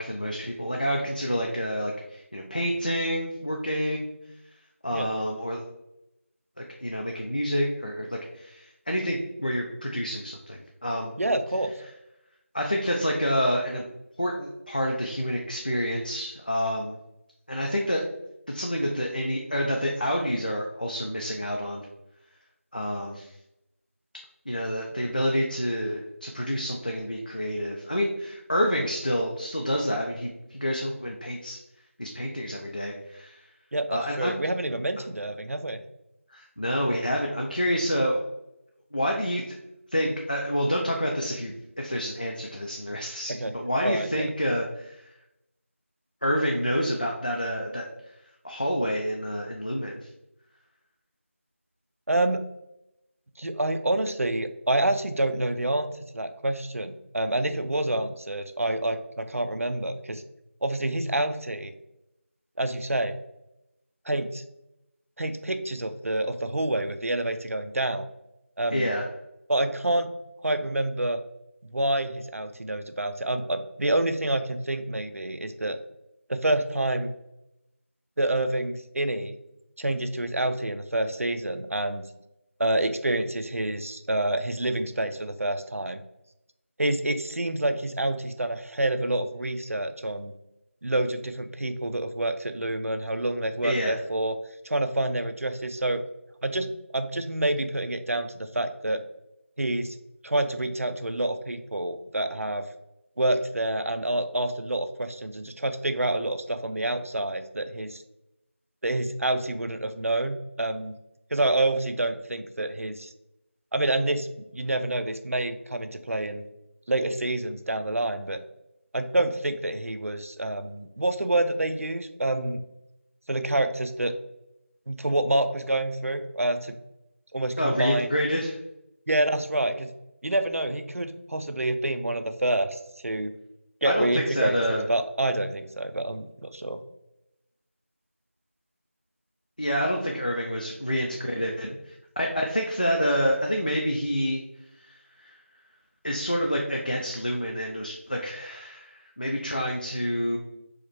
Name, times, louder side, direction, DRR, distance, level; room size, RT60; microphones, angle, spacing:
voice 1, 0.0-4.1 4.8-5.6 6.6-11.2 12.5-13.8 14.2-17.0 17.5-18.1 18.5-21.9 22.7-23.3 24.5-31.6 32.0-33.4 33.9-34.3 36.3-38.2 38.9-39.5 39.9-45.1 46.2-47.8 48.4-50.1 68.7-69.1 93.6-94.0 127.6-128.6 133.8-134.9 139.6-144.4 144.9-145.3 146.0-150.4, equal, 40° left, 0 dB, 0.5 m, -28 dB
voice 2, 11.2-11.7 33.7-35.8 43.4-43.5 43.8-44.3 52.1-52.4 53.4-60.2 60.6-61.7 62.6-63.2 64.1-64.4 65.2-68.1 68.6-68.9 69.5-70.1 70.4-71.2 71.6-75.8 76.3-77.1 78.2-79.4 79.8-82.0 82.6-86.0 86.8-90.3 90.8-94.4 94.6-96.0 96.4-96.7 96.9-99.0 99.6-100.0 100.2-102.7 103.2-108.0 108.8-110.9 111.3-113.1 113.7-116.4 116.9-118.4 118.9-122.6 123.3-124.2 124.9-126.8 127.3-128.1 129.1-129.9 130.2-133.3 133.8-136.8, right 1 dB, 75° right, 9 dB, 0.5 m, -27 dB
4.7 x 2.1 x 4.4 m, 0.87 s
figure-of-eight pair, 180°, 8 cm